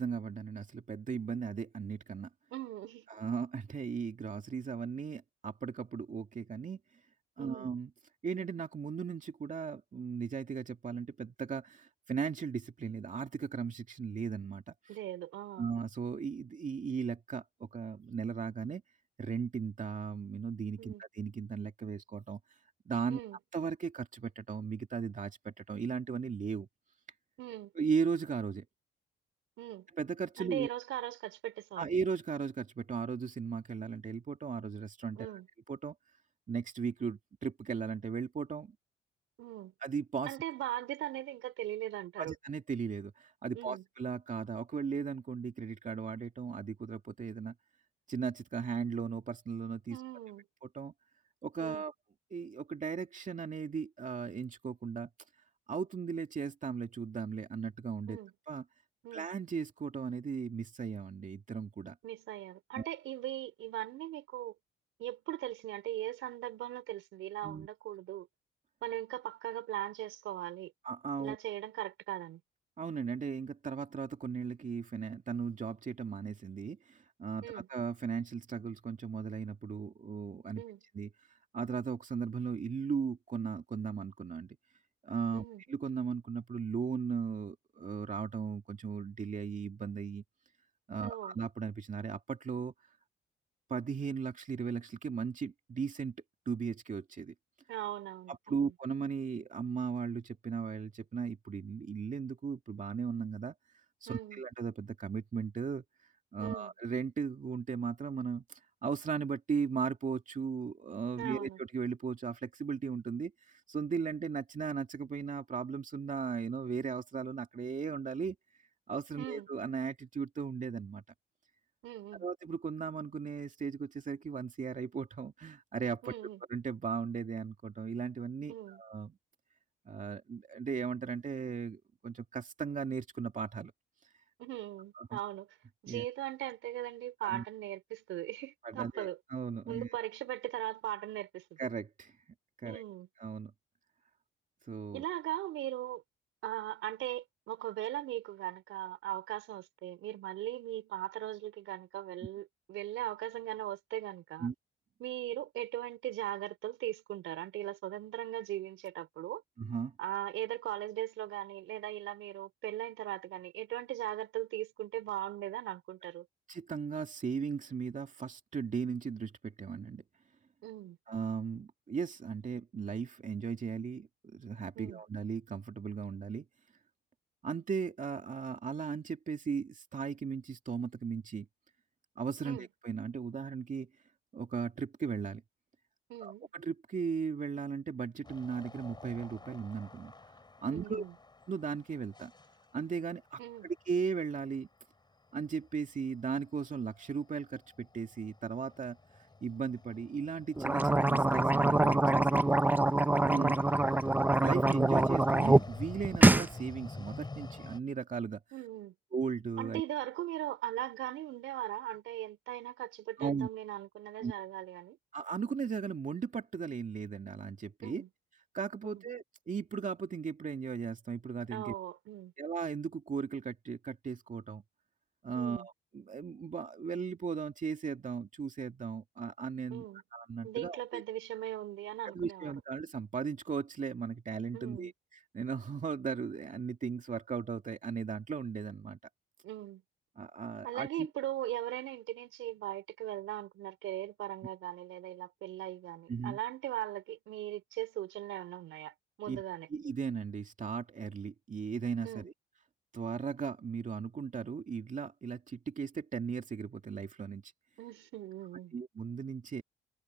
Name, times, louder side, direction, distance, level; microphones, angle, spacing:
voice 1, 0.0-2.3 3.1-6.8 7.4-7.9 8.2-14.7 15.6-18.8 19.2-22.4 22.9-23.2 23.5-26.7 27.8-28.6 30.0-30.7 31.8-35.3 35.7-35.9 36.5-38.8 39.8-40.4 42.2-47.5 48.1-50.0 50.6-50.9 51.4-51.9 52.3-55.1 55.7-58.2 58.5-58.6 59.1-62.0 62.8-62.9 67.4-67.7 70.8-71.4 72.8-80.6 80.9-81.1 81.5-84.6 85.0-90.2 90.9-92.7 93.7-96.1 96.5-97.3 98.3-103.5 104.0-105.8 106.3-118.4 118.9-121.0 122.2-126.1 126.5-129.1 129.9-133.7 135.0-135.2 135.9-136.1 137.2-137.4 138.6-139.9 141.6-142.1 142.6-142.8 143.2-143.5 144.6-145.0 154.4-154.5 159.6-159.9 166.5-170.0 171.1-176.4 177.4-181.5 182.2-183.9 184.3-185.4 186.2-190.1 190.6-191.0 191.5-192.3 192.7-194.7 195.3-199.0 199.4-202.4 203.3-203.5 204.0-208.4 209.1-209.8 213.2-213.5 214.2-214.3 215.1-218.0 218.5-221.7 222.4-224.6 225.2-229.8 230.1-231.0 232.0-234.9 235.3-239.0 240.2-241.1 246.1-246.4 249.3-249.4 249.7-252.3 252.9-257.5 258.7-259.6, right 6 dB, 40° right, 2.3 m, -37 dB
voice 2, 2.5-3.1 7.4-7.7 14.9-15.7 20.8-21.0 23.1-23.4 27.4-27.7 29.6-29.9 30.4-31.9 35.2-35.5 39.4-39.7 40.2-42.3 43.5-43.8 49.9-50.5 51.6-51.9 58.1-58.3 59.0-59.3 62.0-64.5 65.0-68.3 68.8-70.7 71.2-72.4 77.4-77.7 80.6-80.8 85.3-85.6 91.0-91.4 97.7-98.7 104.1-104.4 106.4-106.7 111.2-111.6 119.2-119.5 121.8-122.3 126.0-126.4 128.5-128.8 134.4-135.5 135.8-139.2 139.7-141.6 142.6-143.1 144.9-146.0 146.4-154.5 155.0-159.4 160.0-166.3 170.6-171.0 174.8-175.0 182.4-182.7 186.1-186.5 190.7-191.1 193.4-193.7 203.2-203.5 208.5-208.9 209.6-215.0 217.8-218.1 218.8-219.0 221.5-222.3 225.3-225.7 229.7-230.0 230.4-232.5 234.5-234.9 239.4-239.8 240.6-249.7 252.0-252.3 257.8-258.8, right 14 dB, 90° right, 4.4 m, -39 dB
sound 1, 188.2-207.8, left 3 dB, 20° left, 5.5 m, -49 dB
sound 2, 200.6-205.6 205.9-206.5, right 2 dB, 10° right, 0.5 m, -25 dB
cardioid pair, 90°, 20 cm